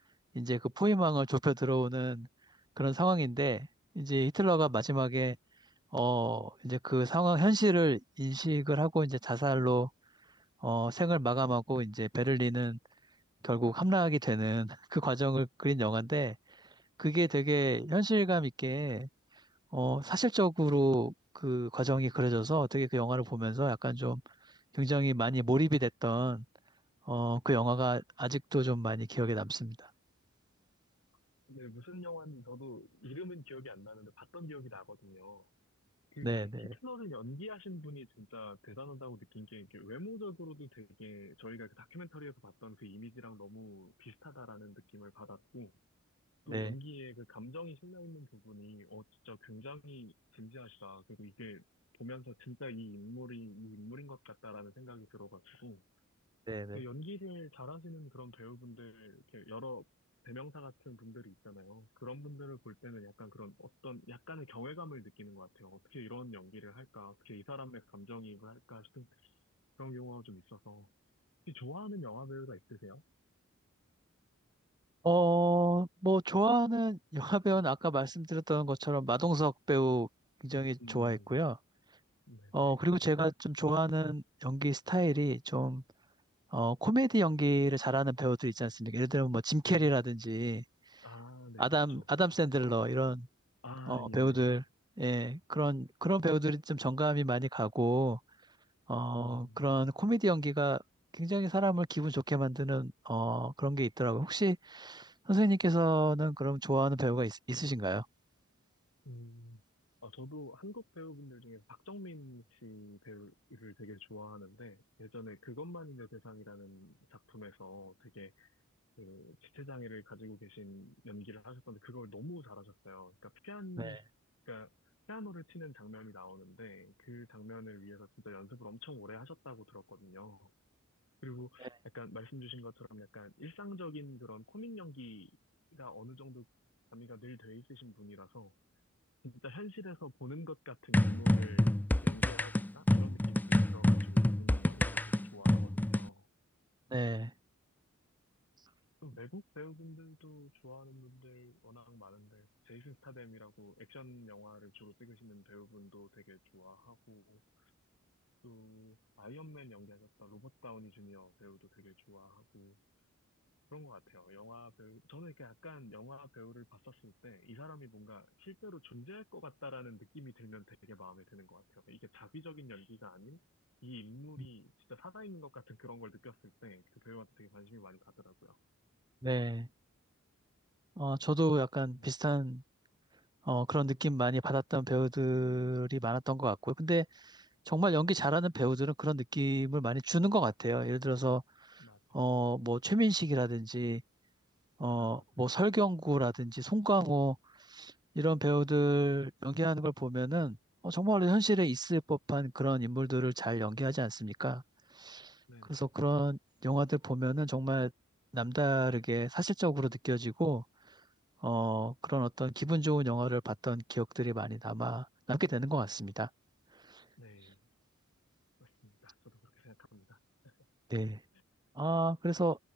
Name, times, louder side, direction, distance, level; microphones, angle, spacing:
voice 1, 0.3-2.3 2.8-3.7 3.9-5.4 5.9-9.9 10.6-12.8 13.4-16.4 17.0-19.1 19.7-24.2 24.7-26.4 27.1-29.9 36.2-36.6 46.5-46.7 56.5-56.8 75.0-80.1 80.4-81.6 82.5-85.8 86.5-90.6 91.6-93.3 93.9-94.6 95.0-98.2 98.9-100.8 101.1-108.1 123.8-124.0 146.9-147.3 179.2-179.7 181.0-182.6 183.5-187.4 187.7-191.4 191.7-191.8 192.1-194.0 194.8-197.4 197.7-200.6 200.8-204.6 204.9-205.3 205.7-207.9 208.3-210.6 211.4-216.3 216.9-217.0 220.9-221.2 221.8-222.6, right 1 dB, 20° right, 2.5 m, -30 dB
voice 2, 31.5-35.5 36.1-45.7 46.5-51.6 52.0-55.8 56.7-59.9 60.2-69.1 69.8-70.9 71.5-73.0 80.5-81.4 82.3-82.7 89.6-90.0 91.0-92.0 93.6-94.5 99.2-99.7 109.0-109.6 110.0-118.5 119.0-124.0 124.5-124.7 125.1-130.5 131.2-135.3 135.7-136.5 136.9-138.5 139.2-141.7 142.0-146.3 149.0-157.4 158.4-162.8 163.7-173.4 173.8-178.6 182.0-182.1 191.8-192.2 194.8-195.2 205.5-205.8 217.2-217.6 218.6-220.2 220.4-220.5, left 2 dB, 80° left, 7.8 m, -48 dB
sound 1, 140.9-146.1, left 1 dB, 10° left, 0.4 m, -28 dB
head